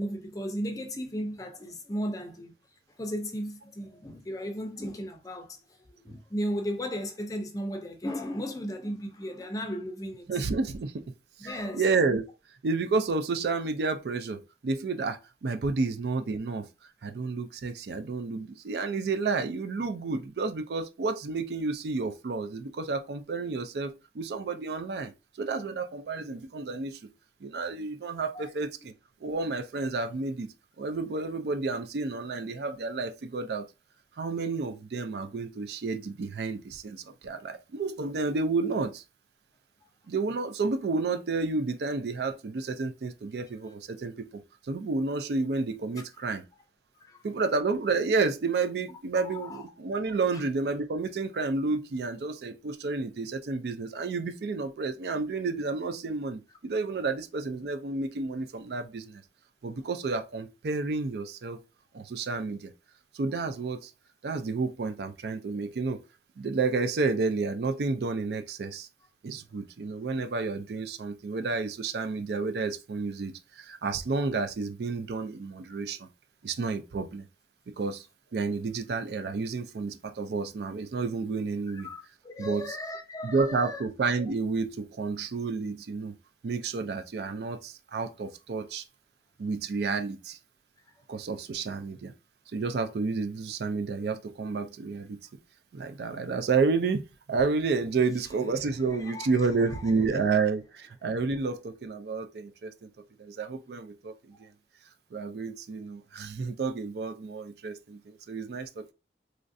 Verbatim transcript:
movie because the negative impact is more than the positive the, they were even thinking about. You know, the, what they expected is not what they are getting. Most people that did B P A, they are now removing it. Yes. Yes, it's because of social media pressure. They feel that "Ah, my body is not enough. I don't look sexy. I don't look this." And it's a lie. You look good just because what is making you see your flaws is because you are comparing yourself with somebody online. So that's where that comparison becomes an issue. You know, you don't have perfect skin. Oh, all my friends have made it. Or everybody, everybody I'm seeing online, they have their life figured out. How many of them are going to share the behind the scenes of their life? Most of them, they will not. They will not. Some people will not tell you the time they had to do certain things to get favour for certain people. Some people will not show you when they commit crime. People that are people that yes, they might be it might be money laundering, they might be committing crime low key and just uh, posturing into a certain business, and you'll be feeling oppressed. Me, I'm doing this business, I'm not seeing money. You don't even know that this person is not even making money from that business, but because you are comparing yourself on social media. So that's what that's the whole point I'm trying to make. You know, the- like I said earlier, nothing done in excess is good. You know, whenever you are doing something, whether it's social media, whether it's phone usage, as long as it's being done in moderation, it's not a problem because we are in a digital era. Using phone is part of us now. It's not even going anywhere. But you just have to find a way to control it, you know, make sure that you are not out of touch with reality because of social media. So you just have to use it social media. You have to come back to reality like that, like that. So I really, I really enjoyed this conversation with you. Honestly, I, I really love talking about the interesting topic. Like this. I hope when we talk again, we are going to, you know, talk about more interesting things. So it's nice talking.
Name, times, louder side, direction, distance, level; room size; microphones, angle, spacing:
voice 1, 0.0-2.5 3.0-5.6 5.9-10.3 11.4-11.8 28.3-28.5 47.0-47.2 49.1-49.6 50.1-50.2 81.7-83.8 99.0-99.4, equal, 20° left, 0.4 m, -35 dB
voice 2, 10.3-11.0 11.4-12.3 12.6-16.7 17.0-25.1 25.4-27.0 27.4-28.9 29.2-30.5 30.8-33.6 34.2-39.0 40.1-44.4 44.7-46.4 47.2-59.2 59.6-61.6 61.9-62.7 63.1-63.9 64.2-66.0 66.4-68.9 69.2-76.1 76.4-77.2 77.7-78.1 78.3-81.9 82.4-82.8 83.2-86.1 86.4-88.8 89.4-90.4 91.1-92.1 92.5-95.2 95.7-102.9 103.2-104.5 105.1-108.9, right 4 dB, 70° right, 0.4 m, -30 dB
3.1 x 2.5 x 2.5 m
head